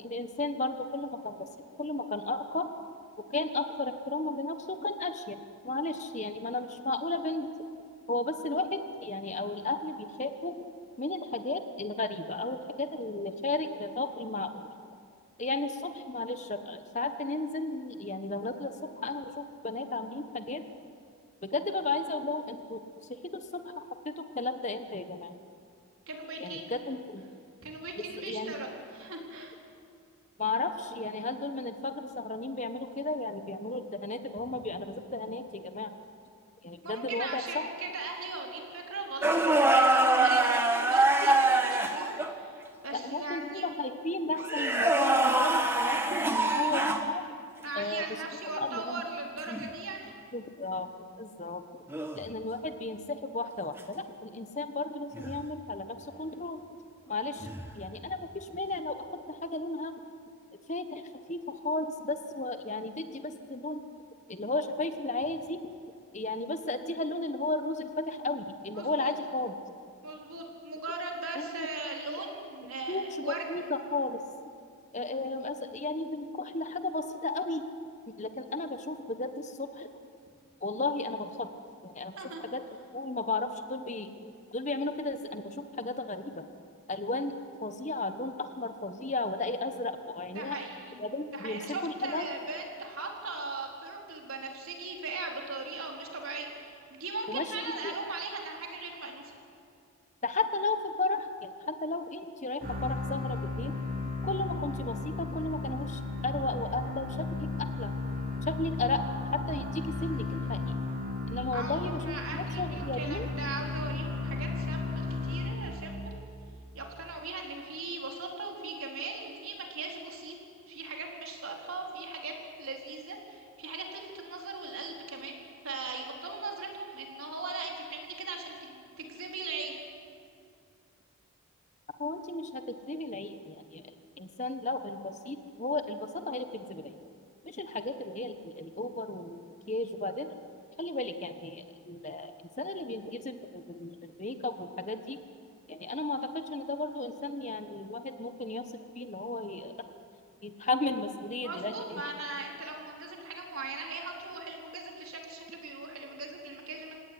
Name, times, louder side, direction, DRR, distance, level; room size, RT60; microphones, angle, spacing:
voice 1, 0.0-1.4 1.8-2.7 3.3-5.4 5.6-7.5 8.1-10.6 11.0-14.5 15.4-20.6 21.4-22.8 23.3-25.3 26.4-27.2 28.3-28.5 30.4-35.9 36.6-37.7 40.9-41.0 42.9-47.2 47.7-48.0 48.6-49.0 50.3-50.9 51.2-51.6 52.2-56.6 57.1-57.5 57.7-59.9 60.7-61.0 61.3-63.8 64.3-65.6 66.1-69.5 71.4-71.7 72.9-74.2 74.9-77.6 78.1-79.9 80.6-81.5 81.8-82.1 82.5-82.6 82.9-86.2 86.9-87.3 87.6-90.5 91.0-92.3 97.3-97.4 97.8-97.9 100.2-103.7 104.2-107.9 108.5-109.0 109.3-110.7 111.3-112.2 112.6-113.3 132.0-133.8 134.2-136.9 137.4-139.4 139.7-140.3 140.8-145.2 145.7-148.6 149.0-149.7 150.4-151.7, left 2 dB, 35° left, 9 dB, 1.2 m, -34 dB
voice 2, 26.1-26.9 27.6-29.6 36.8-39.3 39.6-42.6 42.8-43.7 47.6-50.1 68.7-69.1 70.0-73.7 82.2-82.4 90.3-91.0 91.3-99.3 111.5-116.1 116.7-120.3 120.7-122.3 122.6-125.4 125.6-129.8 151.4-157.0, right 3 dB, 75° right, 1 dB, 4.2 m, -39 dB
sound 1, 39.2-42.3 44.4-47.1 49.5-49.7 51.9-52.3 55.1-55.4 57.4-57.7, right 2 dB, 10° right, 1.4 m, -25 dB
sound 2, 102.6-116.0, left 3 dB, 40° right, 2.7 m, -35 dB
28.0 x 17.5 x 9.6 m, 2.3 s
head